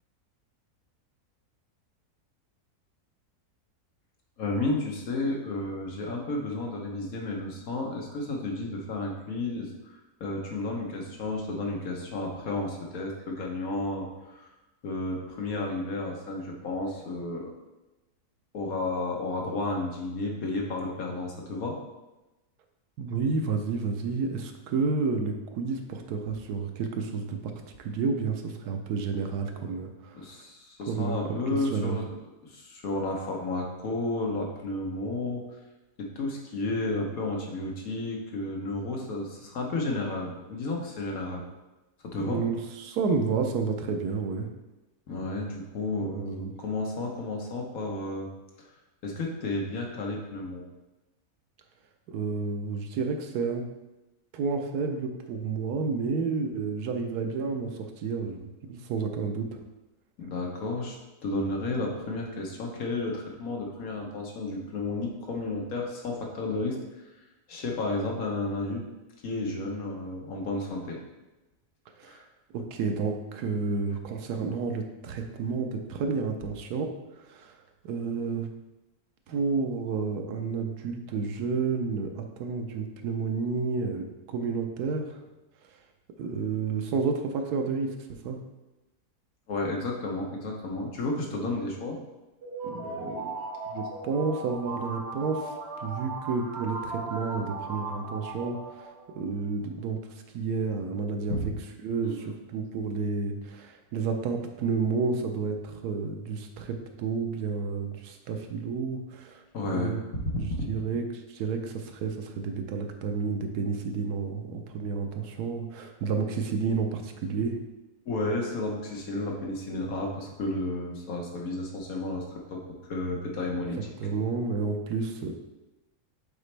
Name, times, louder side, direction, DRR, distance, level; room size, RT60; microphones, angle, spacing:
voice 1, 4.4-14.5 14.8-17.5 18.5-21.8 30.1-32.1 32.4-35.4 36.0-41.4 42.0-42.4 45.1-48.3 48.6-48.7 49.0-50.7 60.2-61.0 61.2-66.8 67.5-68.8 69.2-71.0 72.0-72.2 89.5-92.0 101.3-101.4 102.0-102.3 109.5-110.7 118.0-122.6 122.9-123.8, left 2 dB, 65° left, 0 dB, 1.4 m, -32 dB
voice 2, 23.0-27.4 27.8-30.3 30.8-32.0 42.2-44.5 46.0-46.5 52.1-53.7 54.3-59.5 72.0-72.2 72.5-76.9 77.2-77.5 77.8-78.5 79.3-85.2 86.2-88.4 92.6-93.3 93.7-98.8 99.1-100.1 100.3-101.4 101.8-109.4 109.7-110.0 110.4-117.6 124.0-125.3, right 4 dB, 85° right, 5 dB, 1.2 m, -30 dB
sound 1, 92.4-99.2, right 3 dB, 50° right, 1.0 m, -37 dB
7.0 x 4.1 x 3.3 m, 1.0 s
omnidirectional pair, 1.6 m